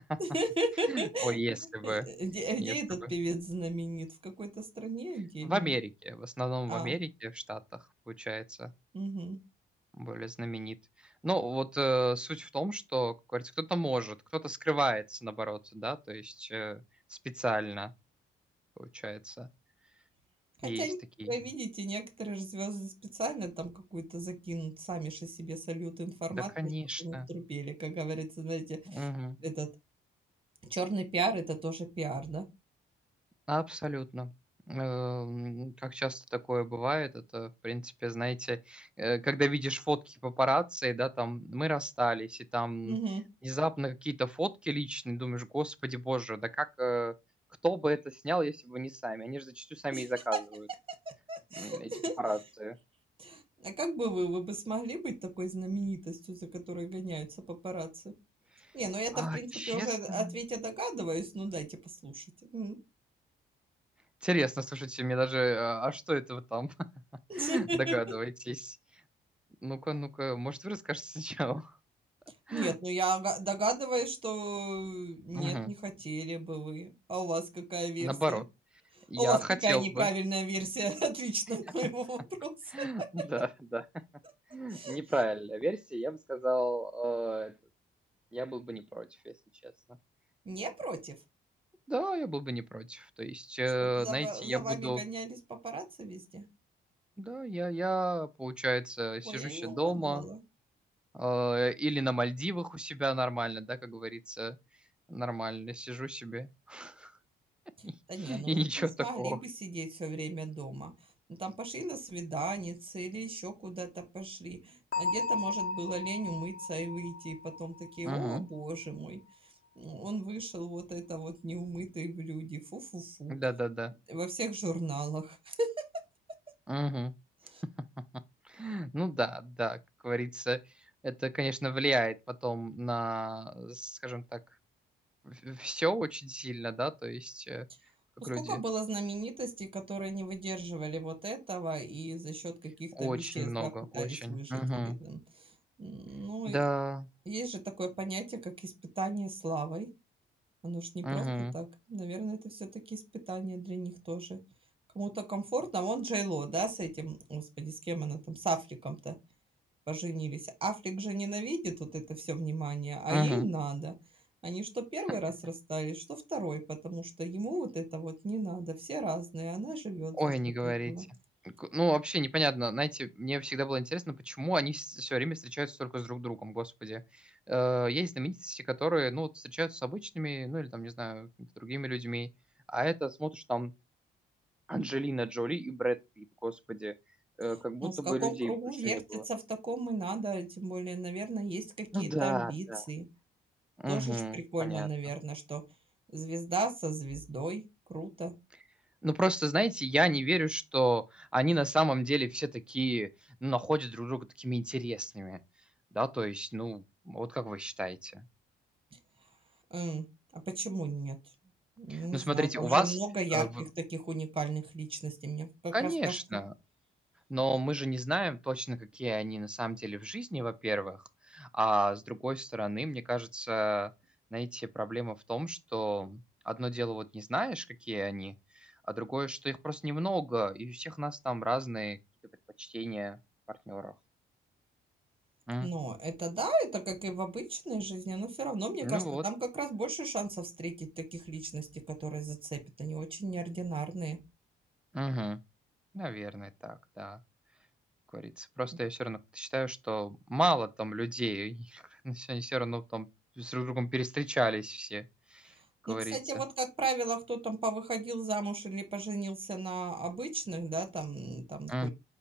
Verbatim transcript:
Ой, если бы, Где где если этот бы. певец знаменит? В какой-то стране В отдельной? Америке, в основном в А, Америке, в Штатах, получается, мгм. более знаменит. Ну, вот, э, суть в том, что, как говорится, кто-то может, кто-то скрывается, наоборот, да, то есть, э, специально, получается. Хотя Есть такие. некоторые, видите, некоторые же звезды специально там какую-то закинут, сами же себе сольют Да, информацию, чтобы вы не конечно. трубели. Как говорится, знаете, Мгм. этот черный пиар — это тоже пиар, да? Абсолютно. Эм, как часто такое бывает, это, в принципе, знаете, э, когда видишь фотки папарацци, да, там мы расстались, и там Мгм. внезапно какие-то фотки личные, думаешь: "Господи Боже, да как, э, кто бы это снял, если бы не сами?" Они же зачастую сами и заказывают, м, эти папарацци. А как бы вы, вы бы смогли быть такой знаменитостью, за которой гоняются папарацци? Не, ну я-то, в А, принципе, уже честно. ответе догадываюсь, ну дайте послушать. М. Интересно, слушайте, мне даже, а а что это вы там догадываетесь? Ну-ка, ну-ка, может, вы расскажете сначала? Нет, ну я га догадываюсь, что нет, Мгм. не хотели бы вы. А у вас какая версия? Наоборот. У Я вас какая хотел бы. неправильная версия? Отлично от моего вопроса. Да, да. Неправильная версия. Я бы сказал, э, этот, я был бы не против, если честно. Не против? Да, я был бы не против. То есть, Чтоб э, за ва знаете, я за вами буду гонялись папарацци везде? да, я я, получается, Ой, сижу я не се дома, угадала. э, или на Мальдивах у себя нормально, да, как говорится, нормально сижу себе, Да не, ну и вы не ничего смогли такого. бы сидеть все время дома. Ну, там пошли на свиданицы или еще куда-то пошли, а где-то, может, было лень умыться и выйти, и потом такие: "О, Мгм. боже мой, м, он вышел, вот это вот неумытый в люди, фу-фу-фу". Да-да-да. Во всех журналах. Мгм. Ну да, да, как говорится, это, конечно, влияет потом на, скажем так, все очень сильно, да, то есть, э, как Ну, сколько люди было знаменитостей, которые не выдерживали вот этого и за счет каких-то очень веществ, да, много, пытались очень. выжить Мгм. из н Ну, и Да, есть же такое понятие, как испытание славой. Оно ж не просто мгм. так. Наверное, это все таки испытание для них тоже. Кому-то комфортно. Вон Джей Ло, да, с этим, господи, с кем она там, с Аффлеком-то поженились. Аффлек же ненавидит вот это все внимание, а ей Мгм. надо. Они что первый раз расстались, что второй, потому что ему вот это вот не надо. Все разные, она живет за Ой, не счет этого. говорите. К ну, вообще непонятно. Знаете, мне всегда было интересно, почему они все время встречаются только с друг другом, господи. Э, есть знаменитости, которые, ну, вот встречаются с обычными, ну, или там, не знаю, какими-то другими людьми, а это смотришь там Анджелина Джоли и Брэд Питт, господи, э, как Ну, в будто бы каком людей кругу больше не было. вертится, в таком и надо. Тем более, наверное, есть Ну какие-то да, да. амбиции. Тоже ж Мгм. прикольно, Понятно. наверное, что звезда со звездой. Круто. Ну, просто, знаете, я не верю, что они на самом деле все такие, ну, находят друг друга такими интересными. Да, то есть, ну, вот как вы считаете? М, а почему нет? Ну, Не знаю, смотрите, у там же вас, много э, ярких в таких уникальных личностей. Мне как раз кажется. конечно, но мы же не знаем точно, какие они на самом деле в жизни, во-первых. А с другой стороны, мне кажется, знаете, проблема в том, что одно дело, вот не знаешь, какие они, а другое, что их просто немного, и у всех нас там разные какие-то предпочтения в партнерах. М. Но это да, это как и в обычной жизни, но все равно, мне Ну кажется, вот. там как раз больше шансов встретить таких личностей, которые зацепят. Они очень неординарные. Мгм. Наверное, так, да, как говорится. Просто я все равно как-то считаю, что мало там людей, но всё они все равно там с друг другом перестречались все, как Ну, кстати, говорится. вот, как правило, кто там повыходил замуж или поженился на обычных, да, там там хоть М.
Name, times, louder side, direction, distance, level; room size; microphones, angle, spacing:
voice 1, 0.2-1.4 1.8-5.7 6.7-7.0 8.9-9.4 20.6-21.0 21.3-26.7 27.0-29.1 29.4-29.7 30.7-32.5 42.8-43.2 49.9-50.0 51.3-52.1 53.2-58.1 58.7-62.2 62.5-62.8 67.3-67.9 72.5-78.4 78.9-82.5 82.8-82.9 84.7-85.0 90.4-91.1 93.8-95.4 95.6-96.5 99.2-100.4 108.1-110.9 111.3-119.2 119.8-123.4 124.1-125.7 127.5-127.6 138.2-145.4 145.8-146.6 147.3-149.9 150.6-151.3 151.5-153.0 153.3-154.4 154.9-159.2 159.9-163.9 164.4-170.3 170.6-171.1 187.8-193.1 193.9-195.6 196.1-197.6 197.9-198.3 208.9-209.0 209.7-210.1 210.3-211.2 211.8-213.5 213.9-216.2 235.6-244.2 255.9-261.9, right 3 dB, 25° right, 1.1 m, -36 dB
voice 2, 0.9-2.1 2.6-2.7 3.0-3.1 5.4-7.6 8.1-8.7 10.0-10.8 11.2-16.8 17.1-17.9 18.8-19.5 20.6-20.9 21.2-21.3 26.3-27.3 28.9-29.4 33.5-34.3 34.7-43.0 43.4-47.1 47.6-50.7 51.6-51.9 52.2-52.8 59.1-60.4 64.2-66.9 67.4-68.8 69.6-71.7 72.5-72.8 75.3-75.7 78.0-78.4 79.1-79.4 79.7-80.1 82.7-83.8 84.5-87.5 88.3-89.3 89.6-89.7 91.9-95.0 97.2-100.3 101.1-104.6 105.1-107.1 107.8-109.4 118.0-118.4 123.3-123.9 126.7-127.1 128.5-129.8 130.0-130.6 131.0-134.4 135.2-137.7 138.2-138.6 143.0-145.0 146.5-147.1 151.0-151.5 163.1-163.5 170.2-170.9 171.6-181.3 181.6-182.3 182.7-183.7 184.7-186.9 187.4-188.5 188.8-189.2 191.9-192.8 193.8-194.9 199.0-203.1 203.4-205.4 205.9-208.2 211.9-213.0 213.3-213.6 215.7-216.5 217.3-223.9 224.3-232.0 232.6-233.2 233.7-233.9 235.5-235.7 238.8-239.2 244.9-245.4 245.9-247.2 248.1-253.1 253.4-255.1 255.3-255.5 255.8-256.2 261.7-261.9, right 1 dB, 5° right, 0.5 m, -33 dB
Bell, 114.9-118.6, left 4 dB, 50° left, 1.0 m, -35 dB
4.8 x 2.3 x 4.2 m
cardioid pair, 90°, 20 cm